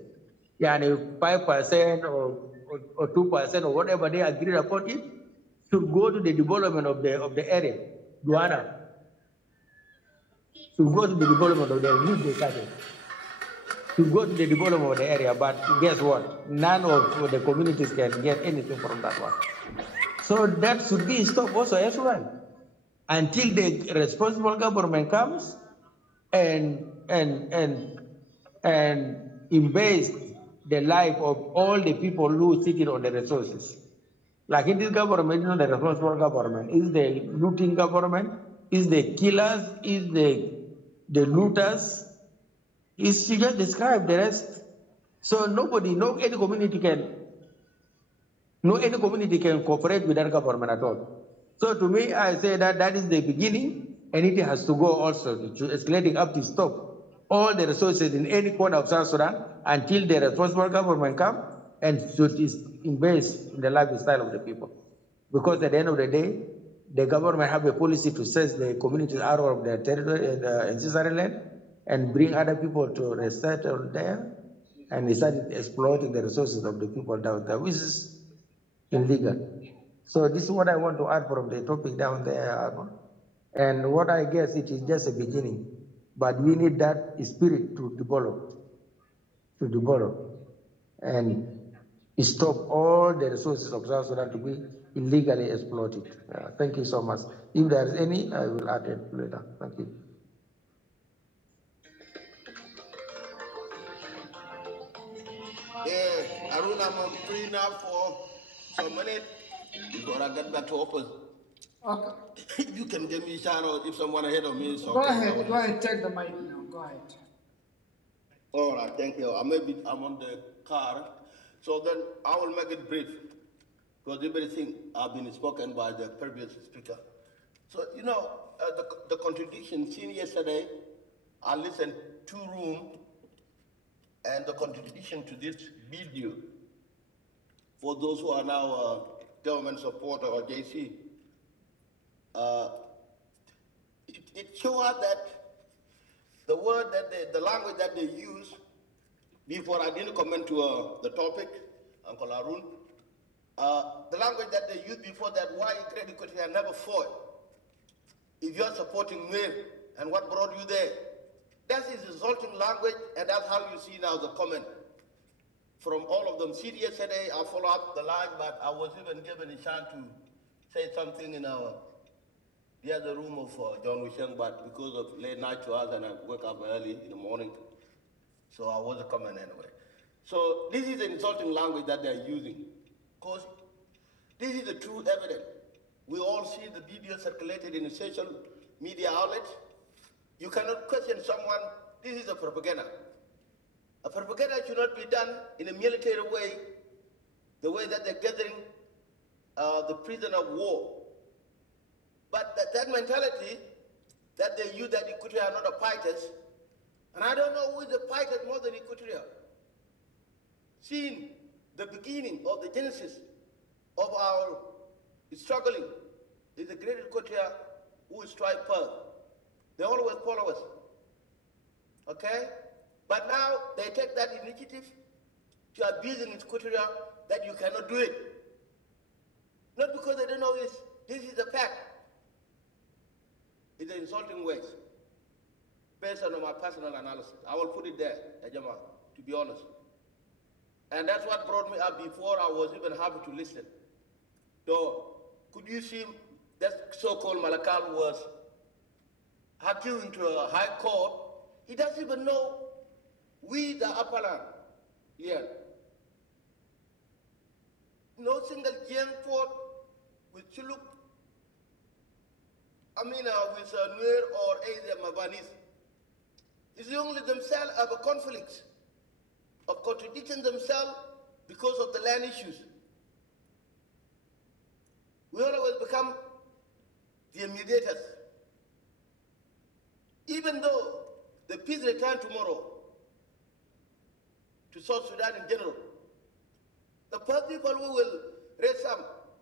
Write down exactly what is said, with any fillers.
yani five percent or, or, or two percent or whatever they agreed upon it should go to the development of the of the area. Duana should go to the development of the area. Should go to the development of the area, but guess what? None of the communities can get anything from that one. So that should be stopped also as well. Until the responsible government comes and and and and invest the life of all the people who sitting on the resources. Like in this government, you know, the responsible government is the looting government, is the killers, is the the looters. Is she just describe the rest? So nobody, no any community can, no any community can cooperate with that government at all. So to me, I say that that is the beginning, and it has to go also to escalating up to stop all the resources in any corner of South Sudan until the responsible government come and should invest in the lifestyle of the people. Because at the end of the day, the government have a policy to seize the communities out of their territory and uh, ancestral land and bring other people to resettle there, and they started exploiting the resources of the people down there, which is illegal. So this is what I want to add from the topic down there. And what I guess it is just a beginning, but we need that spirit to develop, to develop, and stop all the resources of South Sudan to be illegally exploited. Uh, thank you so much. If there is any, I will add it later. Thank you. Yeah, Aruna, I'm free now for some minute before I get back to open. Okay. You can give me a shout out if someone ahead of me is Go ahead, go ahead, take the mic now. Go ahead. All right, thank you. I maybe I'm on the car, so then I will make it brief because everything I've been spoken by the previous speaker. So you know uh, the the contradiction seen yesterday. I listened to room. And the contribution to this video, for those who are now uh, government supporter or J C, uh, it, it shows that the word that they, the language that they use, before I didn't comment to uh, the topic, Uncle Arun, uh, the language that they used before that, why Credit Equity had never fought. If you're supporting Mir and what brought you there, that is insulting language, and that's how you see now the comment from all of them. See, yesterday I followed up the line, but I was even given a chance to say something in our the other room of uh, John Wisheng, but because of late night to us and I wake up early in the morning, so I wasn't coming anyway. So this is an insulting language that they're using, because this is the true evidence. We all see the video circulated in the social media outlets. You cannot question someone. This is a propaganda. A propaganda should not be done in a military way, the way that they're gathering uh, the prisoner of war. But that, that mentality that they use that Equatorial are not the fighters, and I don't know who is the fighters more than Equatorial. Seeing the beginning of the genesis of our struggling is the great Equatorial who strive first. They always follow us, okay? But now they take that initiative to abusing Equatorial that you cannot do it. Not because they don't know this, this is a fact. It's an insulting ways, based on my personal analysis. I will put it there, Ajama, to be honest. And that's what brought me up before I was even happy to listen. So, could you see that so-called Malakal was appealing to a high court? He doesn't even know we, the upper land, here. No single young port with Chuluk, I mean, uh, with uh, Nuer or Asia Mabanis. It's only themselves have a conflict of contradicting themselves because of the land issues. We always become the mediators. Even though the peace return tomorrow to South Sudan in general, the first people who will raise some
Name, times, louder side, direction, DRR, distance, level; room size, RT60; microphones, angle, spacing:
voice 1, 0.6-2.4 2.7-5.0 5.7-7.7 8.2-8.6 10.6-12.7 14.0-19.3 20.2-22.2 23.1-25.5 26.3-26.8 27.1-27.8 28.6-29.2 29.5-30.1 30.6-33.7 34.5-38.3 38.7-40.4 41.1-42.0 43.0-44.4 45.2-47.1 48.6-51.0 51.6-53.7 54.1-56.7 57.3-59.4 59.6-61.4 61.8-62.5 62.8-64.6 65.3-66.3 66.9-71.3 71.9-74.3 74.9-78.1 78.9-79.3 80.1-82.9 83.5-85.6 86.2-88.3 89.6-90.1 91.0-91.4 92.2-94.6 95.0-95.9 96.3-97.2 97.5-99.9 102.1-105.9 106.4-106.6 107.2-107.4 108.6-109.0 109.7-110.2, right 1 dB, 10° right, 8 dB, 0.9 m, -25 dB
sound 1, 11.2-16.3 16.6-22.1, right 4 dB, 70° right, 1.7 m, -31 dB
voice 2, 105.8-108.2 108.7-109.2 109.9-111.1 112.5-115.5 118.5-120.4 120.7-121.0 121.3-123.1 124.1-126.5 126.8-127.0 127.7-128.3 128.6-130.7 131.4-131.9 132.3-132.9 134.2-136.3 137.8-139.0 139.4-140.9 142.3-142.7 144.1-145.3 146.5-148.6 149.5-150.9 151.2-151.5 152.0-152.6 153.6-153.8 154.1-157.1 158.4-159.6 160.0-160.9 161.7-164.6 165.8-170.1 170.7-171.7 172.8-177.5 178.6-179.7 180.3-182.6 183.2-183.4 184.4-185.4 186.1-188.4 188.8-189.5 190.4-191.7 192.0-192.9 194.1-196.6 197.6-198.6 199.6-200.8 202.3-203.6 204.4-206.3 207.1-209.2 210.8-211.2 211.8-213.2 214.0-214.6 215.3-215.9 216.6-217.5 218.1-218.9 219.8-220.6 222.1-222.5 223.1-224.8 225.7-226.9 227.3-228.1 229.8-230.8 231.1-231.7 233.8-234.6 236.0-238.8 239.3-239.5 240.9-243.6 244.7-244.9 245.5-246.1 246.6-248.2 249.6-251.1 251.7-252.5 253.4-254.4 255.2-255.5 258.2-259.5 260.3-260.8 263.0-265.5 266.8-268.6 269.7-270.9 271.5-272.6 275.3-276.1 277.3-278.0 280.3-281.0 281.5-282.6 284.7-285.8 287.1-288.2 288.6-289.0, right 3 dB, 40° right, 8 dB, 1.2 m, -31 dB
voice 3, 111.8-112.1 114.9-117.2, left 1 dB, 20° left, 2 dB, 1.6 m, -29 dB
22.5 x 13.5 x 4.8 m, 0.98 s
head